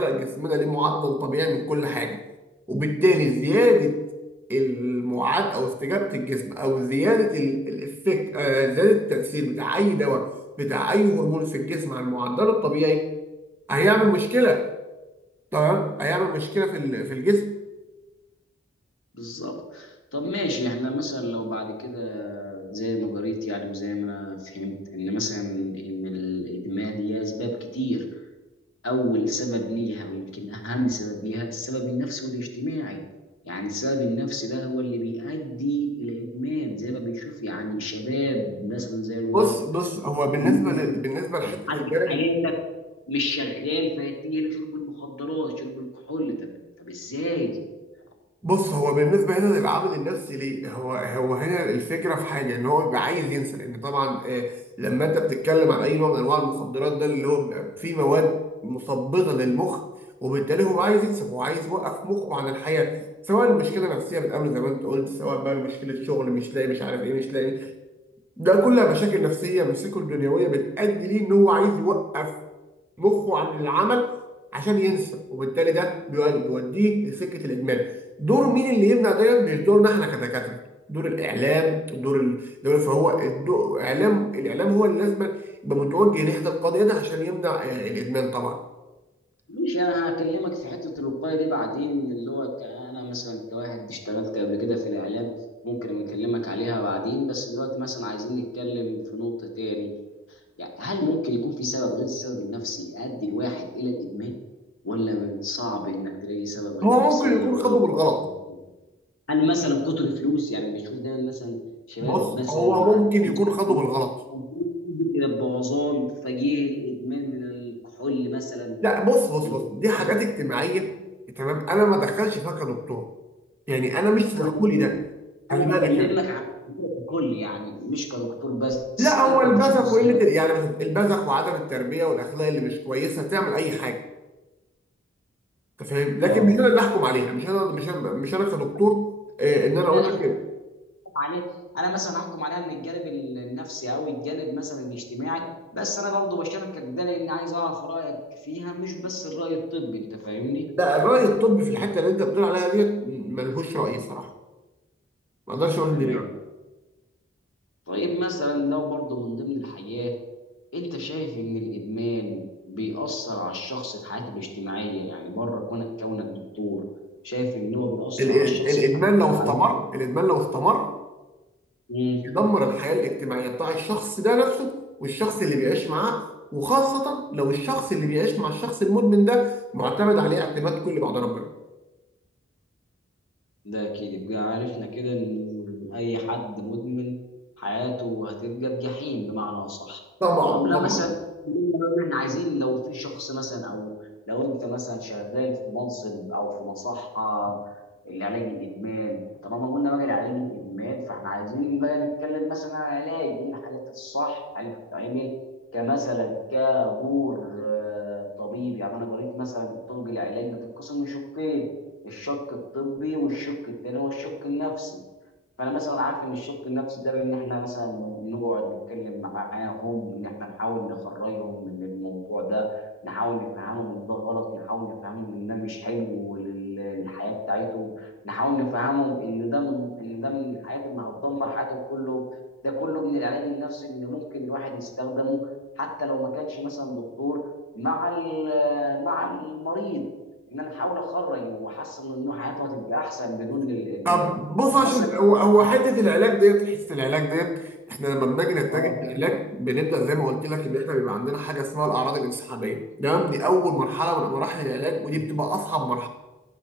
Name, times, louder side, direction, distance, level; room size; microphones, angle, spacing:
voice 1, 0.0-2.2 2.7-4.0 4.5-10.3 10.6-13.1 13.7-14.7 15.5-17.6 39.3-42.3 48.4-59.9 60.2-67.7 68.4-72.3 73.0-74.1 74.5-80.6 80.9-88.6 106.8-108.3 112.0-114.1 118.8-121.0 121.4-123.1 123.7-125.0 125.5-126.1 129.0-134.0 135.8-139.1 139.4-140.4 150.8-154.3 155.5-156.3 168.2-171.0 172.2-181.5 190.2-191.1 244.1-256.1, equal, 10° right, 0.7 m, -23 dB
voice 2, 19.1-28.0 28.8-33.0 33.4-39.6 40.3-40.8 41.7-42.5 43.1-47.6 89.5-95.3 95.6-99.9 100.6-104.3 104.8-107.9 108.2-108.3 109.3-111.6 111.9-113.3 113.6-113.8 114.3-118.8 119.4-119.5 119.9-120.1 124.4-124.9 125.5-130.2 136.2-136.5 139.8-140.2 141.1-141.4 141.7-145.5 145.7-148.2 148.4-150.7 155.9-156.2 157.9-160.1 160.7-166.8 167.2-168.8 169.3-169.7 171.9-172.2 183.6-187.1 187.6-190.0 190.5-191.1 191.4-193.9 194.3-197.6 198.0-205.3 205.7-211.7 212.0-215.0 215.6-222.7 223.0-232.2 232.6-235.5 235.8-237.4 237.7-240.1 240.5-244.3 244.7-245.4 248.7-248.9 255.1-255.3, left 1 dB, 85° left, 1.5 m, -28 dB
9.8 x 6.9 x 4.4 m
head